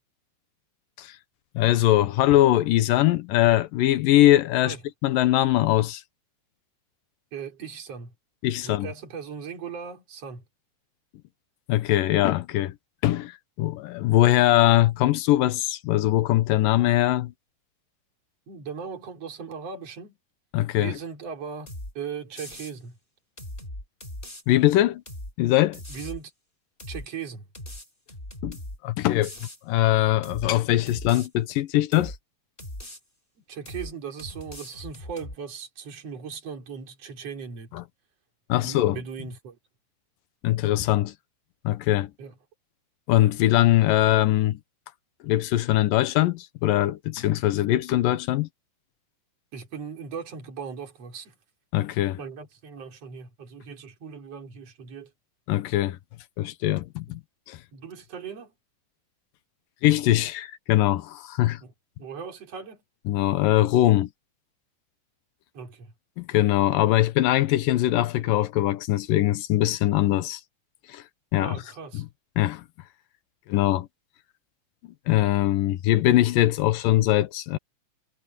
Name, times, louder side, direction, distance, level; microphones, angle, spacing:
voice 1, 1.6-4.7 5.0-6.0 8.4-8.9 11.7-12.7 13.0-17.3 20.5-20.9 24.5-25.0 25.4-25.8 28.4-28.6 28.8-29.3 29.7-32.1 37.7-37.8 38.5-39.0 40.4-41.1 41.6-42.1 43.1-44.6 45.2-48.5 51.7-52.2 55.5-56.0 56.4-57.2 57.5-57.6 59.8-61.6 63.1-64.1 66.2-70.4 70.9-71.0 71.3-71.6 72.4-72.6 73.5-73.9 75.1-77.6, left 14 dB, 90° left, 2.6 m, -21 dB
voice 2, 7.3-8.1 8.6-10.4 18.5-20.2 20.7-21.7 21.9-23.0 25.9-26.3 26.9-27.5 33.5-37.7 38.6-39.6 42.2-42.4 47.5-47.6 49.5-51.4 52.2-55.1 57.1-57.2 57.7-58.5 61.6-61.7 62.0-62.8 65.5-65.9 71.4-72.0, right 6 dB, 50° right, 4.8 m, -38 dB
sound 1, 21.7-21.9 22.4-22.8 23.4-24.4 25.1-25.3 25.7-26.2 26.8-27.1 27.6-28.8 29.2-29.6 30.2-30.5 30.9-31.3 31.9-32.2 32.6-33.0 33.7-33.9 34.2-35.4, left 1 dB, 15° left, 7.5 m, -39 dB
omnidirectional pair, 3.8 m